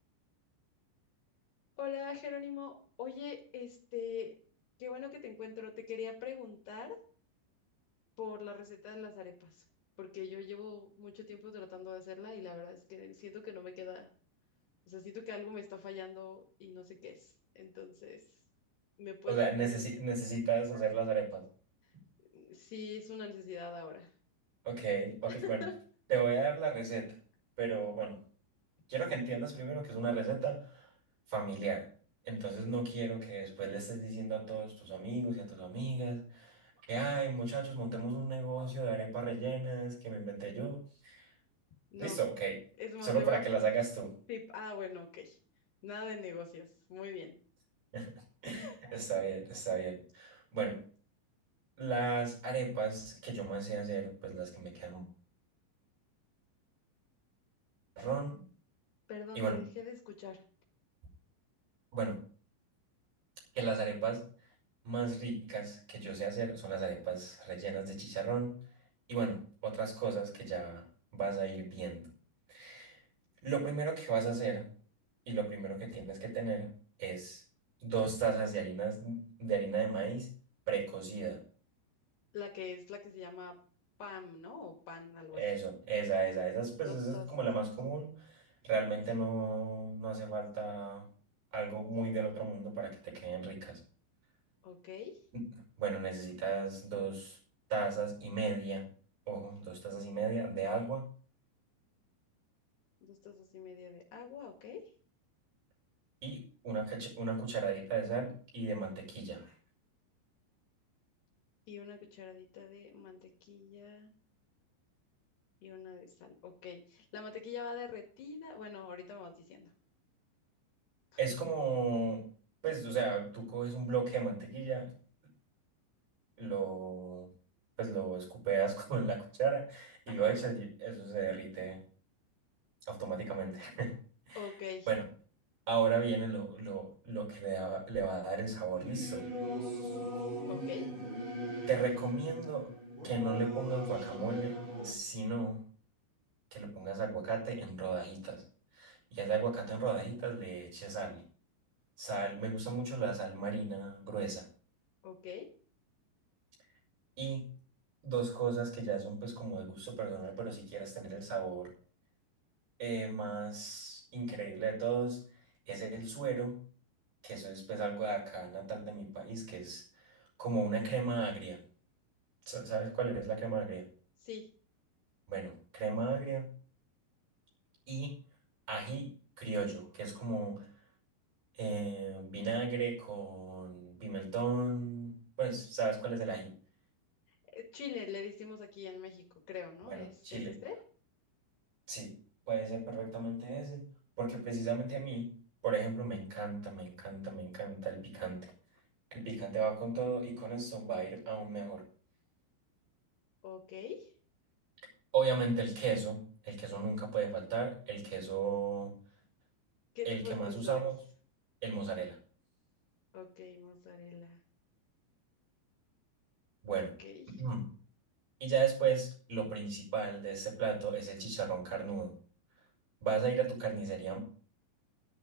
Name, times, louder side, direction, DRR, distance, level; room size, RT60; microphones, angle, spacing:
voice 1, 1.8-4.3 4.8-7.0 8.2-9.6 10.0-14.1 14.9-18.2 19.0-19.9 22.3-24.1 25.3-25.7 41.9-42.2 42.8-43.4 44.3-45.4 45.8-47.3 48.5-48.8 59.1-60.4 82.3-83.5 84.0-85.6 86.8-87.4 94.6-95.1 103.0-104.8 111.7-114.1 115.6-119.7 130.1-130.4 134.4-134.9 140.5-140.9 155.0-155.5 174.2-174.5 187.5-190.8 203.4-204.1 210.0-210.9 211.8-212.1 213.1-214.4 216.8-217.3, left 7 dB, 65° left, 2 dB, 3.5 m, -44 dB
voice 2, 19.3-21.5 24.6-25.6 26.1-27.1 27.6-28.2 28.9-30.9 31.3-31.9 32.3-36.6 36.9-41.3 42.0-42.6 43.0-44.1 47.9-48.2 48.4-50.8 51.8-55.1 58.0-58.5 59.4-59.6 61.9-62.2 63.6-64.2 64.9-68.5 69.1-70.9 71.1-72.1 72.5-73.0 73.4-74.7 75.3-76.7 77.0-77.4 77.8-80.3 80.7-81.4 85.4-91.1 91.5-93.8 95.3-95.4 95.8-97.4 97.7-98.9 99.3-101.1 106.2-109.5 121.2-122.3 122.6-125.0 126.4-127.3 127.8-131.8 132.9-134.0 134.3-134.5 134.9-135.0 135.7-139.3 141.7-142.7 143.0-144.6 144.8-145.7 146.5-148.4 148.8-151.2 152.0-154.4 157.2-157.4 158.0-161.7 162.8-165.2 165.7-166.6 167.2-169.8 170.4-171.6 172.5-173.9 175.3-176.5 177.9-178.1 178.7-179.1 179.4-180.7 181.6-186.5 189.8-190.6 191.9-192.1 192.5-193.9 194.2-195.3 195.6-198.5 199.1-201.8 205.1-208.9 210.1-211.0 211.6-212.2 216.6-216.9 217.4-217.7 218.4-222.1 223.0-224.2, right 5 dB, 50° right, 0 dB, 7.4 m, -35 dB
Singing / Musical instrument, 138.7-144.9, equal, 30° right, 3.8 m, -40 dB
12.0 x 10.5 x 5.2 m, 0.42 s
omnidirectional pair, 5.7 m